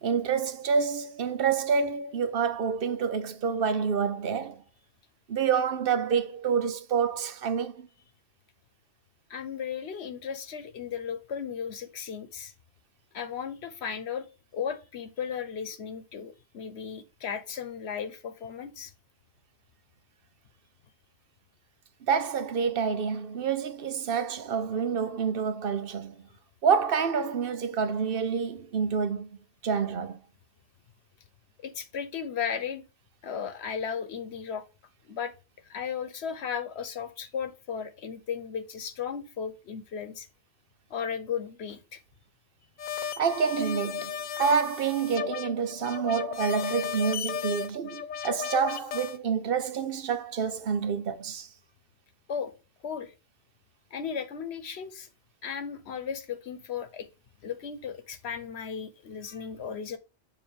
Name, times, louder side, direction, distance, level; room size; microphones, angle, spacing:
voice 1, 0.0-4.6 5.3-7.9 22.0-26.2 26.6-29.3 29.6-30.2 43.2-51.5, right 6 dB, 65° right, 0.8 m, -28 dB
voice 2, 9.3-12.5 13.1-14.3 14.5-18.9 31.6-32.8 33.2-34.6 35.1-35.3 35.7-40.3 40.9-42.0 52.3-52.5 52.8-53.1 53.9-55.1 55.4-57.1 57.4-60.0, left 7 dB, 80° left, 1.2 m, -35 dB
sound 1, 42.8-49.2, left 8 dB, 55° left, 0.6 m, -35 dB
7.4 x 2.8 x 5.3 m
omnidirectional pair, 1.1 m